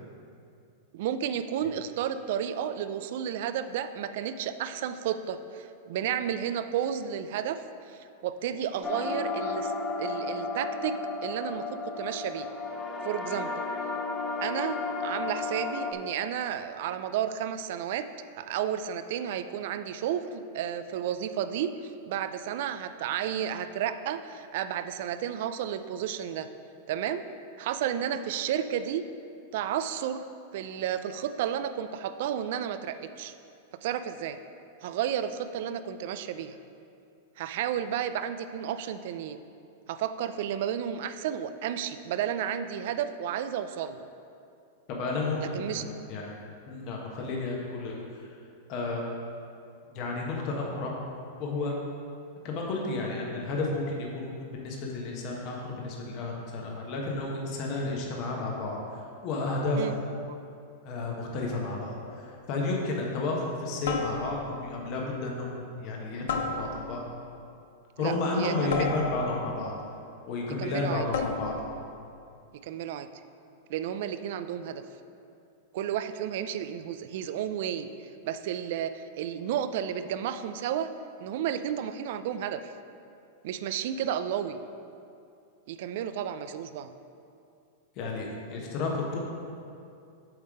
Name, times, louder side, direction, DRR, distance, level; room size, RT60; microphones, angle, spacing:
voice 1, 0.9-7.6 7.9-9.7 10.0-12.5 13.0-13.7 14.4-18.1 18.3-26.5 26.9-27.3 27.6-29.0 29.5-30.2 30.5-33.3 33.8-34.4 34.8-36.6 37.4-39.4 39.9-44.1 45.5-45.8 59.8-59.9 60.3-60.4 68.0-68.9 70.6-71.1 72.6-73.1 73.7-74.8 75.7-77.9 78.2-80.9 81.2-82.6 83.4-84.6 85.7-86.9, right 9 dB, 65° right, 11 dB, 0.3 m, -32 dB
sound 1, 8.8-15.9, left 3 dB, 20° left, 0.6 m, -33 dB
voice 2, 44.9-46.3 46.7-48.3 48.7-49.0 49.9-50.9 51.4-51.7 52.4-58.8 59.2-60.0 60.8-67.1 68.0-69.7 70.3-71.5 87.9-89.2, left 3 dB, 45° left, -1 dB, 1.2 m, -32 dB
sound 2, 62.1-62.4 63.9-64.6 66.3-67.1 68.7-69.6 71.1-71.7, left 4 dB, 75° left, 0.7 m, -33 dB
7.8 x 3.7 x 4.8 m, 2.5 s
hypercardioid pair, 120°, 0 cm